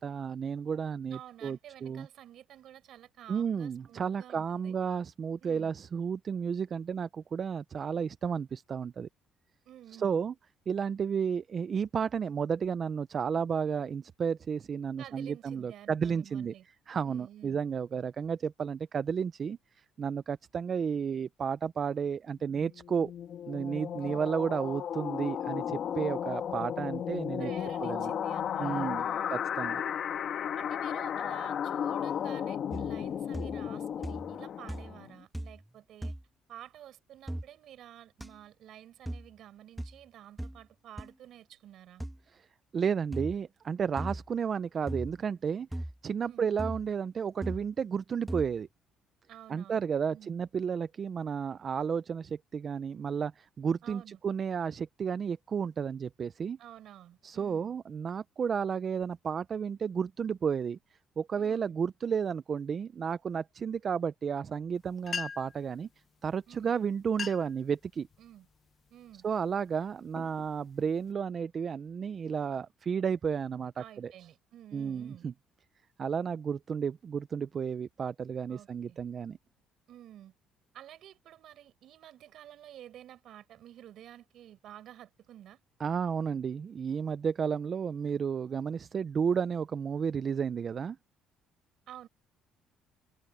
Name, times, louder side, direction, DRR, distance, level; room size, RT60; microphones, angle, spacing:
voice 1, 0.0-2.1 3.3-9.1 10.0-10.3 10.7-16.5 16.9-23.1 23.5-27.5 27.8-28.1 28.6-29.1 29.3-29.8 42.4-42.5 42.7-45.7 46.0-48.7 49.5-56.6 57.2-60.8 61.2-65.9 66.2-68.1 69.2-74.1 74.7-75.3 76.0-79.4 85.8-91.0, right 7 dB, 35° right, 0.4 m, -32 dB
voice 2, 1.1-4.8 5.4-5.7 9.7-10.2 15.0-16.7 17.0-17.6 24.0-24.3 27.4-29.4 30.5-36.1 36.5-42.0 46.2-46.5 49.3-50.4 53.8-54.2 56.6-57.7 61.3-61.8 66.5-66.7 68.2-68.5 68.9-69.3 73.8-75.3 78.5-79.0 79.9-80.3 80.7-85.6 91.9-92.1, right 11 dB, 60° right, 7.0 m, -51 dB
sound 1, 22.7-35.1, left 9 dB, 50° left, 1.5 m, -34 dB
sound 2, 32.7-33.1 33.3-33.8 34.0-34.4 34.7-35.0 35.3-35.7 36.0-36.2 37.3-37.4 38.2-38.3 39.0-39.3 39.8-39.9 40.4-40.6 41.0-41.1 42.0-42.2 43.1-43.3 44.0-44.3 44.9-45.1 45.7-45.9 46.6-46.9 47.4-47.6 48.3-48.5, right 1 dB, 5° right, 1.6 m, -38 dB
sound 3, 64.8-64.9 65.0-65.6 66.5-66.7 67.0-67.6 68.1-68.5 69.1-69.3 69.9-71.1, left 5 dB, 30° left, 1.0 m, -40 dB
open air
cardioid pair, 140°, 0 cm